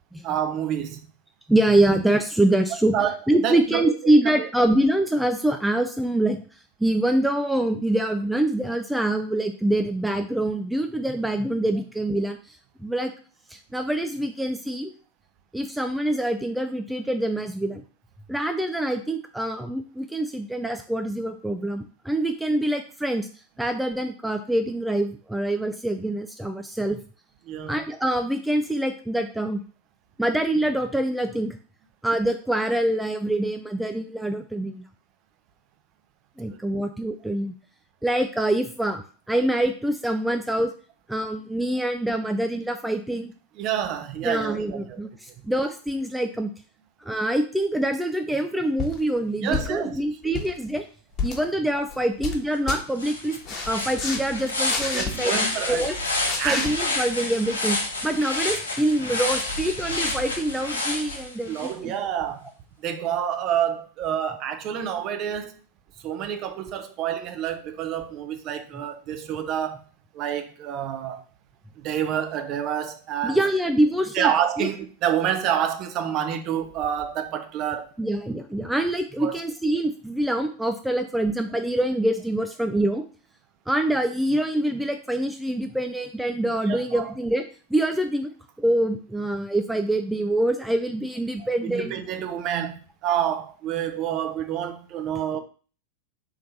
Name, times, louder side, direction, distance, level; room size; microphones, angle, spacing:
voice 1, 0.2-1.0 2.9-3.2 3.4-4.0 4.3-4.5 27.4-27.8 36.5-36.6 43.6-45.0 49.4-50.0 54.9-55.9 56.4-56.7 61.5-62.5 62.8-65.5 66.0-69.8 70.1-71.2 71.8-73.4 74.1-77.9 79.2-79.4 86.6-87.1 91.6-95.4, right 9 dB, 40° right, 0.7 m, -28 dB
voice 2, 1.5-6.4 6.8-13.1 13.5-14.9 15.5-17.8 18.3-23.3 23.6-27.0 27.7-29.6 30.2-31.6 32.0-34.8 36.4-37.5 38.0-40.7 41.1-43.3 44.2-46.5 47.1-50.8 51.2-53.4 53.7-56.0 56.4-57.8 58.0-62.0 68.7-68.8 73.2-74.7 78.0-83.0 83.7-87.5 87.7-88.3 88.6-92.0, right 1 dB, 5° right, 0.4 m, -25 dB
footsteps concrete, 48.8-49.0 49.5-49.9 50.2-50.5 51.1-51.4 51.9-52.4 52.7-52.8 53.4-54.2 54.7-55.1 56.3-56.7 58.4-58.5, left 4 dB, 30° left, 1.1 m, -29 dB
sound 1, 52.5-52.6 53.0-61.7, left 2 dB, 75° left, 1.0 m, -29 dB
3.9 x 3.2 x 4.1 m
figure-of-eight pair, 90°, 0 cm